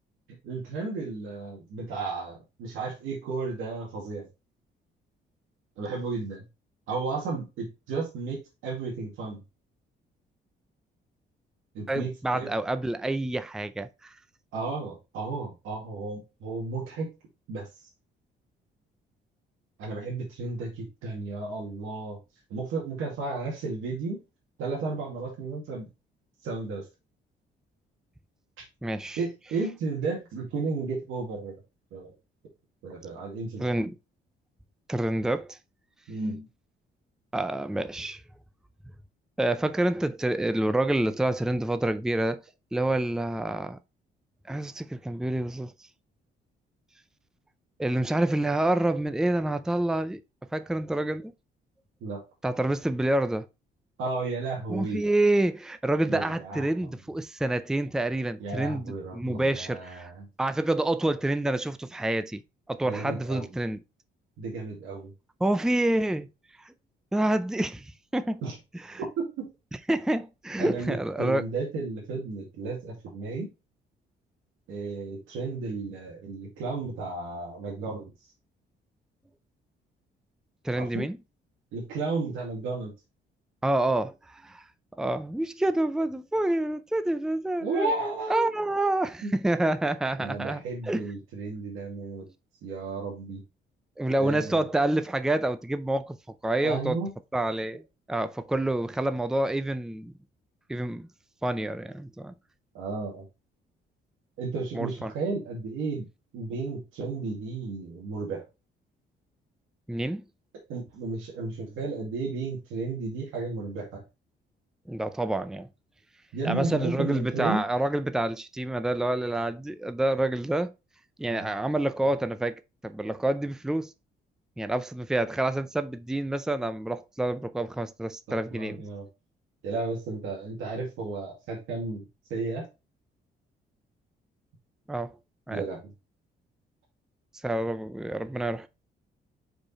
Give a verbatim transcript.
الترند ال- بتاع مش عارف ايه كور ده فظيع. انا بحبه جدا. هو اصلا it just makes everything fun. It طيب makes بعد او قبل اي حاجه. اه اه اه هو هو مضحك بس. انا بحب الترند ده جدا يا الله. ممكن ممكن اتفرج على نفس الفيديو ثلاث اربع مرات من مثلا ساوند بس. ماشي. ايه ايه الترندات becoming get over على الانترنت؟ ترند ترندات مم. آه ماشي. آه فاكر انت التر... الراجل اللي طلع ترند فتره كبيره ده، اللي هو ال عايز افتكر كان بيقول ايه بالظبط، اللي مش عارف اللي هقرب من ايه ده انا هطلع دي. فاكر انت الراجل ده لا. بتاع ترابيزه البلياردو؟ اه يا هو في لهوي ايه؟ الراجل ده يا قعد ترند فوق السنتين تقريبا، يا ترند لهوي رحمة مباشر. الله. على فكره ده اطول ترند انا شفته في حياتي، اطول حد جامد فضل أوي. ترند. ده جامد قوي. هو في ايه يا عدي؟ انا من الر- الترندات اللي فضلت لازقه في دماغي آه، ترند ال- الكلاون بتاع ماكدونالدز. ترند عارفه مين؟ الكلاون بتاع ماكدونالدز؟ اه اه اه مش كده motherfucker. انا بحب الترند ده موت يا ربي. لو ناس تقعد آه، تألف حاجات او تجيب مواقف واقعية وتقعد ايوه تحطها عليه، اه فكله خلى الموضوع even even funnier يعني طبعا اه انت مش more مش fun. متخيل قد ايه بين ترندي دي مربحه. منين؟ انت مش مش متخيل قد ايه بين ترندي دي حاجه مربحه. ده طبعا يعني يا يعني ابني مثلا انت الراجل من ترند بتاع الراجل بتاع الشتيمة ده اللي هو اللي عدي ده، الراجل ده يعني عمل لقاءات. انا فاكر طب اللقاءات دي بفلوس يعني، ابسط ما فيها تخيل عشان تثبت الدين مثلا قام رحت طالب لقاء ب خمسة آلاف ستة آلاف جنيه مثلا. آه. يا لا بس انت انت عارف هو خد كام سيئة؟ اه يا عادي. لا سلام، ربنا يرحمه.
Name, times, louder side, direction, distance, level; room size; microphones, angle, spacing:
voice 1, 0.4-4.3 5.8-6.4 6.9-9.4 11.7-12.5 14.5-17.1 17.5-17.7 19.8-22.2 22.5-24.2 24.6-25.9 26.4-26.9 28.6-28.7 29.2-31.6 31.9-32.1 32.8-33.7 36.1-36.5 52.0-52.2 54.0-55.0 56.1-56.9 58.4-60.3 62.8-63.5 64.4-65.1 68.4-68.5 69.0-69.5 70.6-73.5 74.7-78.0 80.7-81.1 81.7-82.9 87.6-88.5 89.2-89.3 90.2-92.3 92.6-93.4 94.2-94.6 96.6-97.1 102.7-103.2 104.4-106.0 106.3-108.4 110.7-114.0 116.3-117.6 121.3-121.5 128.5-129.1 129.6-132.0 132.3-132.7 135.5-135.8, right 3 dB, 90° right, 2.2 m, -33 dB
voice 2, 11.9-14.1 28.8-29.2 33.6-33.9 34.9-35.6 37.3-38.2 39.4-42.4 42.7-43.8 44.5-45.7 47.8-50.2 50.5-51.3 52.4-53.5 54.7-60.1 60.4-62.4 62.7-63.8 65.4-66.3 66.6-66.7 67.1-68.4 68.7-69.0 69.9-71.4 80.6-81.2 83.6-84.6 85.0-87.9 88.3-91.1 94.0-96.2 96.4-97.0 97.3-97.8 98.1-100.1 100.7-101.1 101.4-102.3 104.7-105.1 109.9-110.2 114.9-115.7 116.4-120.7 121.2-123.9 124.6-128.8 134.9-135.2 135.5-135.6 137.4-138.7, right 1 dB, 5° right, 0.5 m, -28 dB
5.2 x 4.7 x 4.2 m
cardioid pair, 90°, 20 cm